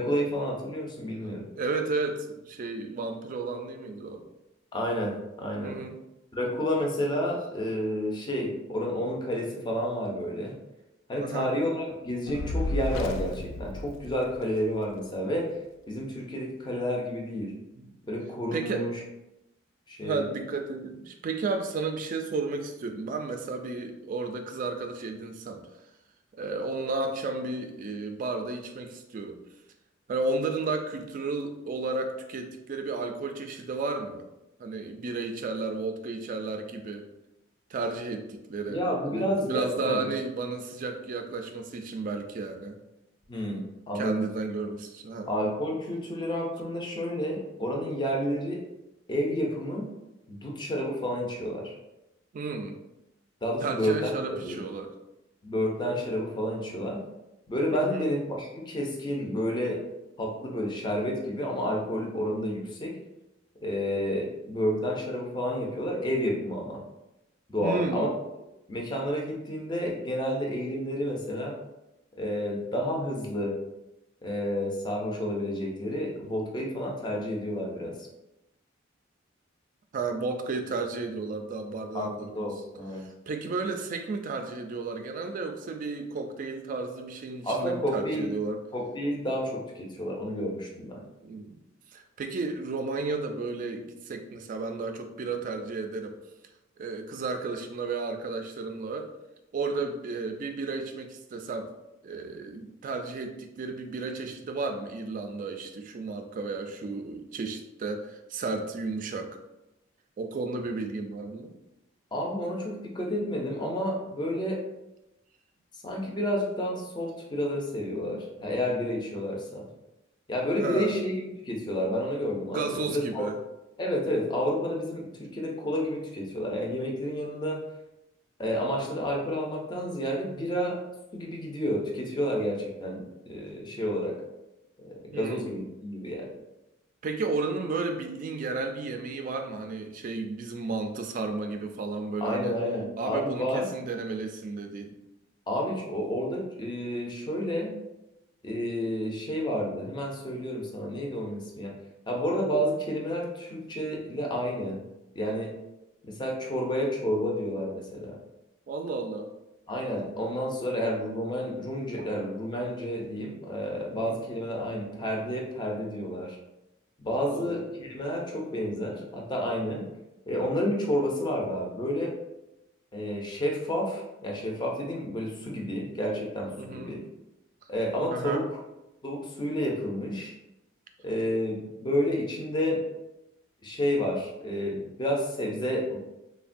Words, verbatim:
Dracula'yı falan hatırlıyor musun bilmiyorum. Evet evet. Şey vampir olan değil miydi o? Aynen, Hı aynen. hı. Dracula mesela e, şey, oranın, onun kalesi falan var böyle. Hani Aha. tarihi olarak gezecek çok yer var gerçekten. Çok güzel kaleleri var mesela ve bizim Türkiye'deki kaleler gibi değil. Böyle Peki korunmuş ha, şey. dikkat edin. Peki abi sana bir şey sormak istiyorum. Ben mesela bir orada kız arkadaş edinsem, e, onunla akşam bir e, barda içmek istiyorum. Hani onların da kültürel olarak tükettikleri bir alkol çeşidi var mı? Hani bira içerler, vodka içerler gibi tercih ettikleri. Ya bu biraz Biraz daha evet. hani bana sıcak yaklaşması için belki yani. Hmm, anladım. Kendinden görmesi için. Ha. Alkol kültürleri hakkında şöyle, oranın yerlileri ev yapımı dut şarabı falan içiyorlar. Hmm. Daha doğrusu Tercihen böğürtlen şarap şarabı. içiyorlar. Böğürtlen şarabı falan içiyorlar. Böyle Hı ben de hı. denedim, aşırı keskin, böyle tatlı, böyle şerbet gibi ama alkol oranı da yüksek. Ee, böğürtlen şarabı falan yapıyorlar. Ev yapımı ama. Doğal. Ama Hmm. mekanlara gittiğinde genelde eğilimleri mesela e, daha hızlı e, sarhoş olabilecekleri vodka'yı falan tercih ediyorlar biraz. Ha, vodka'yı tercih ediyorlar daha barlarda Afiyet diyorsun. olsun. Evet. Peki böyle sek mi tercih ediyorlar genelde yoksa bir kokteyl tarzı bir şeyin içinde Aslında mi tercih kokteyl, ediyorlar? kokteyl daha çok tüketiyorlar. Onu görmüştüm ben. Hmm. Peki Romanya'da böyle gitsek mesela ben daha çok bira tercih ederim. Ee, kız arkadaşımla veya arkadaşlarımla. Orada e, bir bira içmek istesem e, tercih ettikleri bir bira çeşidi var mı? İrlanda işte şu marka veya şu çeşitte sert, yumuşak. O konuda bir bilgin var mı? Abi ona çok dikkat etmedim ama böyle sanki birazcık daha soft biraları seviyorlar. Eğer bira içiyorlarsa. Ya böyle birayı şey Ha, gibi tüketiyorlar. Ben onu gördüm aslında. gazoz Biraz gibi. Av- evet, evet, Avrupa'da bizim Türkiye'de kola gibi tüketiyorlar. Yani yemeklerin yanında e, amaçları alkol almaktan ziyade bira su gibi gidiyor. Tüketiyorlar gerçekten e, şey olarak. E, gazoz gibi, Hmm. gibi yani. Peki oranın böyle bildiğin yerel bir yemeği var mı? Hani şey bizim mantı sarma gibi falan böyle Aynen, hani aynen. abi Abi bunu var. kesin denemelisin dediğin. Abi ç- o- orada e, şöyle e, şey vardı. Hemen söylüyorum sana. Neydi onun ismi ya? Ya bu arada bazı kelimeler Türkçe ile aynı. Yani mesela çorbaya çorba diyorlar mesela. Allah Allah. Aynen. Ondan sonra eğer Rumen, Rumce, yani Rumence diyeyim. E, bazı kelimeler aynı. Perdeye perde diyorlar. Allah Bazı Allah. kelimeler çok benzer. Hatta aynı. E, onların bir çorbası vardı abi. Böyle e, şeffaf. Yani şeffaf dediğim böyle su gibi. Gerçekten Hı su hı. gibi. E, ama Aha. tavuk tavuk suyuyla yapılmış. E, böyle içinde şey var. E, biraz sebze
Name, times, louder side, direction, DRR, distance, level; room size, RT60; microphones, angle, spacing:
voice 1, 0.0-1.5 4.7-5.8 6.3-10.5 11.1-15.5 15.9-17.5 18.0-19.0 19.9-20.3 38.7-40.1 43.3-44.2 45.3-48.6 49.1-49.9 50.3-51.8 53.4-54.6 55.4-57.0 57.5-59.8 60.2-63.0 63.6-66.8 67.5-68.1 68.7-71.6 72.2-73.6 74.2-77.9 81.9-83.0 87.4-88.3 88.7-91.0 112.1-114.6 115.8-119.7 120.3-123.3 123.8-127.6 128.4-130.8 131.1-134.2 134.8-136.3 142.2-143.7 145.5-147.7 148.4-151.7 152.1-154.8 155.1-155.5 156.0-158.2 159.7-166.4 167.0-169.9 170.3-172.1 172.9-177.0 177.7-178.5 179.0-180.3 181.0-182.8 183.6-186.0, equal, 25° left, 0 dB, 0.5 m, -30 dB
voice 2, 1.6-4.2 5.6-6.0 11.2-11.5 17.8-18.0 18.5-18.8 20.0-25.6 26.4-29.4 30.1-34.3 34.6-37.1 37.7-38.8 39.1-42.8 43.9-45.3 52.3-52.8 53.6-54.9 57.7-58.1 67.6-68.1 79.9-82.5 83.0-88.6 91.2-91.6 91.9-96.2 96.8-99.1 99.5-101.7 102.0-109.3 110.2-111.6 120.5-120.9 122.5-123.4 135.1-135.4 137.0-142.6 143.0-144.9 158.7-159.3 162.0-162.1 163.9-164.2 167.1-167.6 176.6-177.0 178.1-178.4, right 3 dB, 45° right, 6 dB, 0.3 m, -33 dB
Fire, 12.3-14.7, left 1 dB, 85° left, 0.3 m, -32 dB
3.2 x 2.1 x 2.5 m, 0.92 s
head